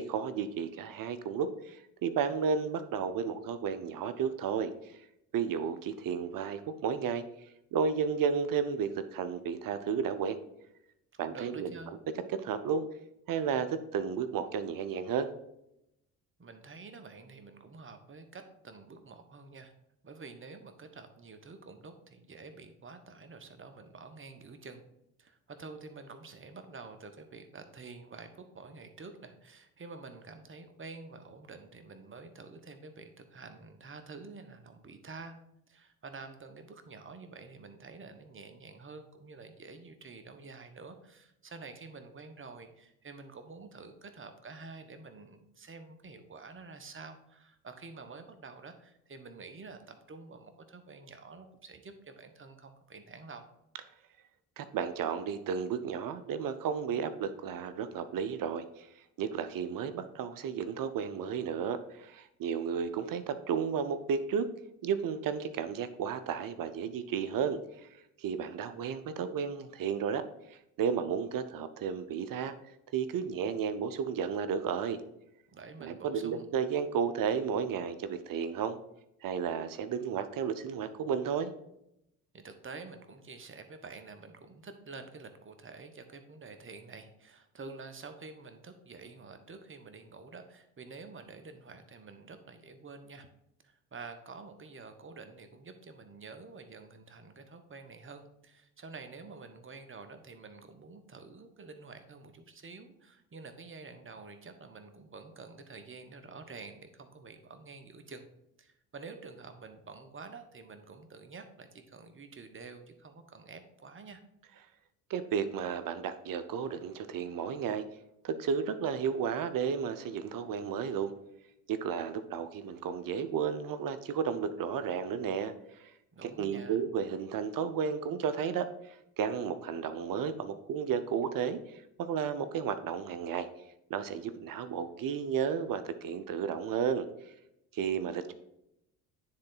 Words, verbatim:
khó duy trì cả hai cùng lúc, thì bạn nên bắt đầu với một thói quen nhỏ trước thôi. Ví dụ chỉ thiền vài phút mỗi ngày, rồi dần dần thêm việc thực hành vị tha thứ đã quen. Bạn thấy Được đó mình chứ. hợp với cách kết hợp luôn, hay là thích từng bước một cho nhẹ nhàng hơn? Mình thấy đó bạn thì mình cũng hợp với cách từng bước một hơn nha. Bởi vì nếu mà kết hợp nhiều thứ cùng lúc thì dễ bị quá tải rồi sau đó mình bỏ ngang giữa chừng. Và thường thì mình cũng sẽ bắt đầu từ cái việc là thiền vài phút mỗi ngày trước nè. Khi mà mình cảm thấy quen và ổn định thì mình mới thử thêm cái việc thực hành tha thứ hay là lòng vị tha. Và làm từng cái bước nhỏ như vậy thì mình thấy là nó nhẹ nhàng hơn cũng như là dễ duy trì lâu dài nữa. Sau này khi mình quen rồi thì mình cũng muốn thử kết hợp cả hai để mình xem cái hiệu quả nó ra sao. Và khi mà mới bắt đầu đó thì mình nghĩ là tập trung vào một cái thói quen nhỏ nó cũng sẽ giúp cho bản thân không có bị nản lòng. Cách bạn chọn đi từng bước nhỏ để mà không bị áp lực là rất hợp lý rồi. Nhất là khi mới bắt đầu xây dựng thói quen mới nữa. Nhiều người cũng thấy tập trung vào một việc trước giúp tránh cái cảm giác quá tải và dễ duy trì hơn. Khi bạn đã quen với thói quen thiền rồi đó, nếu mà muốn kết hợp thêm vị tha thì cứ nhẹ nhàng bổ sung dần là được rồi. Để Bạn mình có bổ định đặt sung. thời gian cụ thể mỗi ngày cho việc thiền không? Hay là sẽ linh hoạt theo lịch sinh hoạt của mình thôi? Thì thực tế mình cũng chia sẻ với bạn là mình cũng thích lên cái lịch cụ thể cho cái vấn đề thiền này. Thường là sau khi mình thức dậy hoặc là trước khi mình đi ngủ đó. Vì nếu mà để linh hoạt thì mình rất là dễ quên nha. Và có một cái giờ cố định thì cũng giúp cho mình nhớ và dần hình thành cái thói quen này hơn. Sau này nếu mà mình quen rồi đó thì mình cũng muốn thử cái linh hoạt hơn một chút xíu. Nhưng là cái giai đoạn đầu thì chắc là mình cũng vẫn cần cái thời gian nó rõ ràng để không có bị bỏ ngang giữa chừng. Và nếu trường hợp mình bận quá đó thì mình cũng tự nhắc là chỉ cần duy trì đều chứ không có cần ép quá nha. Cái việc mà bạn đặt giờ cố định cho thiền mỗi ngày thực sự rất là hiệu quả để mà xây dựng thói quen mới luôn. Nhất là lúc đầu khi mình còn dễ quên hoặc là chưa có động lực rõ ràng nữa nè. Các Đúng rồi nghiên nha. cứu về hình thành thói quen cũng cho thấy đó, gắn một hành động mới vào một khung giờ cụ thể hoặc là một cái hoạt động hàng ngày, nó sẽ giúp não bộ ghi nhớ và thực hiện tự động hơn. Khi mà lịch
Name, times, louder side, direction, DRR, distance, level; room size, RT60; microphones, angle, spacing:
voice 1, 0.0-4.9 5.3-7.2 7.7-10.4 11.2-12.0 12.3-12.8 13.3-15.3 54.6-58.9 59.2-64.5 64.8-67.6 67.9-70.2 70.8-72.5 72.9-75.0 75.8-78.8 79.2-81.5 115.1-117.8 118.2-121.1 121.7-125.9 126.2-133.5 133.9-137.1 137.7-138.3, right 7 dB, 50° right, 12 dB, 0.7 m, -33 dB
voice 2, 11.1-11.9 16.4-19.7 20.0-24.8 25.2-35.4 35.7-53.4 75.5-76.5 82.3-93.3 93.6-108.3 108.6-114.2 126.1-126.8, right 4 dB, 25° right, 8 dB, 1.1 m, -48 dB
9.6 x 3.8 x 4.0 m, 0.81 s
hypercardioid pair, 60°, 44 cm